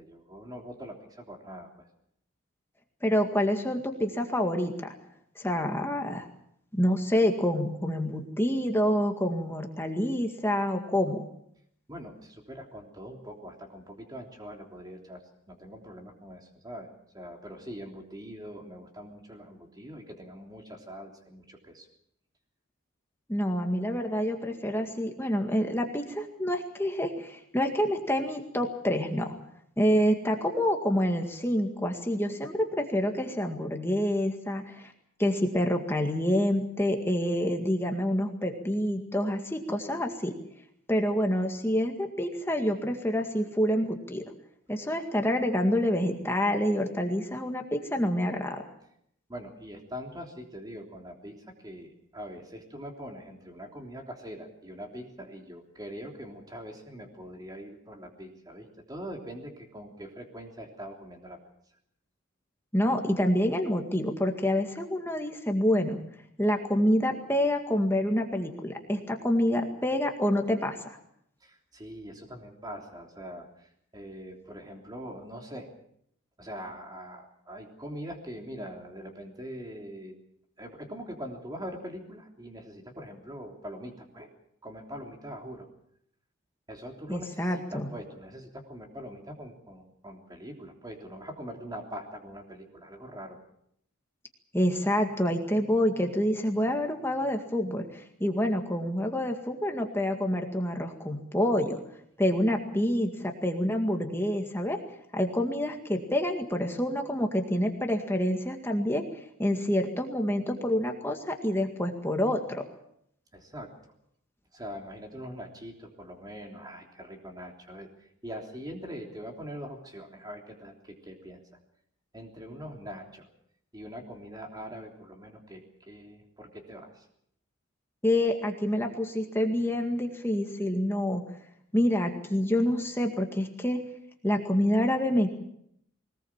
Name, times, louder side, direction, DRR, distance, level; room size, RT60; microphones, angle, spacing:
voice 1, 0.0-1.7 11.9-16.9 17.1-21.9 49.3-61.4 71.4-75.7 76.4-80.1 80.6-84.3 84.6-85.7 86.7-93.4 113.3-113.7 114.5-121.4 122.1-123.3 123.7-127.1, equal, 20° right, 2 dB, 3.3 m, -43 dB
voice 2, 3.0-4.9 5.4-6.3 6.7-11.2 23.3-29.3 29.8-34.9 35.2-40.3 40.9-44.2 44.7-48.7 62.7-66.0 66.4-71.0 87.1-87.9 94.5-101.8 102.2-104.8 105.1-109.1 109.4-112.7 128.0-131.2 131.7-133.8 134.2-135.3, equal, 10° left, 3 dB, 2.0 m, -27 dB
21.5 x 19.5 x 7.3 m, 0.71 s
head